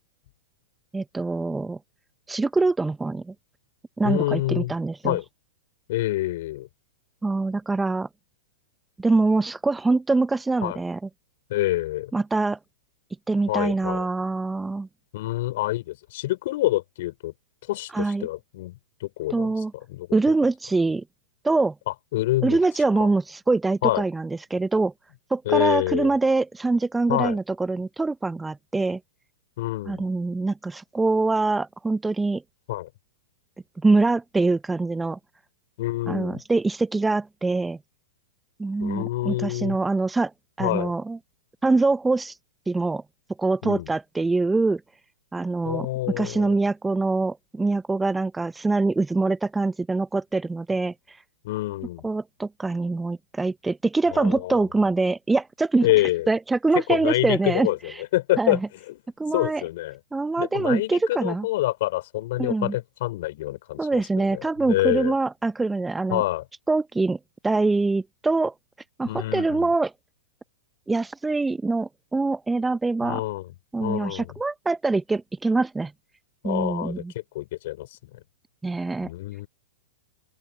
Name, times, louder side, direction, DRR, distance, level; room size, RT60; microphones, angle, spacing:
voice 1, 0.9-1.8 2.3-3.3 4.0-5.2 7.2-8.1 9.0-11.0 12.1-12.6 13.3-14.9 17.9-18.3 19.3-19.7 20.1-21.0 21.4-21.7 22.4-24.9 25.3-29.0 29.9-32.4 33.8-35.2 36.1-37.8 38.6-40.3 40.6-41.2 41.6-42.3 42.7-43.0 43.4-44.8 45.3-45.9 46.2-51.2 52.0-55.9 56.3-57.7 58.4-58.6 59.2-59.6 60.1-61.5 62.4-62.7 63.8-66.2 66.7-67.2 67.4-68.5 69.0-69.9 70.9-73.2 73.7-75.9 76.4-77.1 78.6-79.1, right 3 dB, 10° right, 0.7 m, -24 dB
voice 2, 4.0-4.7 5.0-5.2 5.9-6.7 10.6-10.8 11.5-12.1 13.5-14.1 15.1-17.3 17.7-19.6 19.9-20.1 21.9-22.6 23.0-23.1 23.8-24.0 25.4-26.1 27.1-27.4 29.6-30.1 32.7-32.9 35.8-36.4 38.8-39.8 40.6-40.9 43.6-43.9 45.6-46.6 51.4-52.0 54.1-54.6 55.8-56.3 56.9-58.6 58.9-59.0 59.3-60.0 60.4-65.1 66.1-66.4 69.0-69.7 73.0-73.5 73.8-74.4 76.4-78.2 79.0-79.5, left 17 dB, 55° left, 4.7 m, -27 dB
open air
figure-of-eight pair, 100°, 0 cm